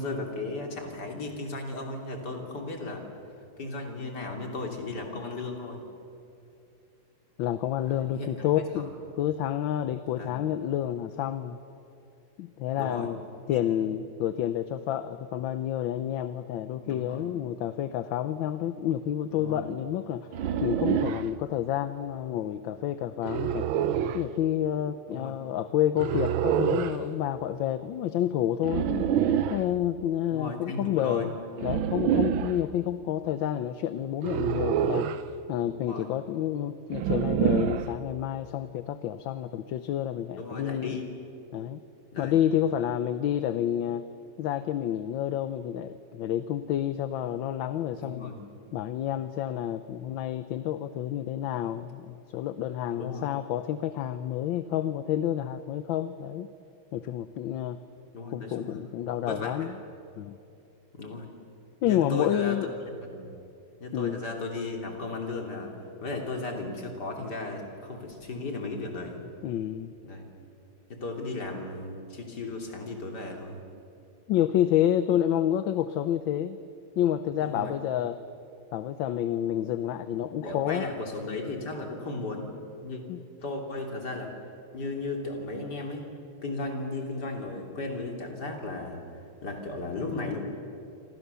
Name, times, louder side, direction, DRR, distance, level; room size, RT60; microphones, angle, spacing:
voice 1, 0.0-3.0 3.6-5.8 7.8-8.3 8.7-8.9 10.2-10.5 12.8-13.1 13.8-13.9 16.8-17.3 19.3-19.7 25.1-25.4 30.3-31.3 35.6-36.1 40.4-41.1 42.1-42.4 48.0-48.4 53.0-53.3 58.1-58.8 59.2-59.7 60.9-61.3 61.8-62.6 63.0-63.3 63.8-65.7 66.0-69.3 70.0-70.3 70.9-73.6 77.4-77.8 80.4-82.5 82.8-83.0 83.4-84.3 84.7-86.1 86.4-90.4, left 2 dB, 55° left, 2 dB, 3.6 m, -35 dB
voice 2, 7.4-11.6 12.4-13.2 13.5-20.3 20.6-23.7 24.1-29.1 29.5-31.3 31.6-35.1 35.5-41.0 41.5-41.8 42.2-44.1 44.4-48.3 48.7-56.5 56.9-57.8 58.3-59.8 60.2-60.4 61.8-62.7 63.9-64.2 69.4-69.9 74.3-76.6 77.0-78.2 78.7-80.9 83.1-83.2, left 11 dB, 75° left, 12 dB, 1.5 m, -29 dB
sound 1, 20.3-21.3 23.2-24.2 26.0-27.0 28.6-29.6 31.6-32.6 34.2-35.3 36.9-37.9, right 9 dB, 80° right, 1.7 m, -26 dB
27.5 x 25.5 x 6.9 m, 2.7 s
omnidirectional pair, 2.2 m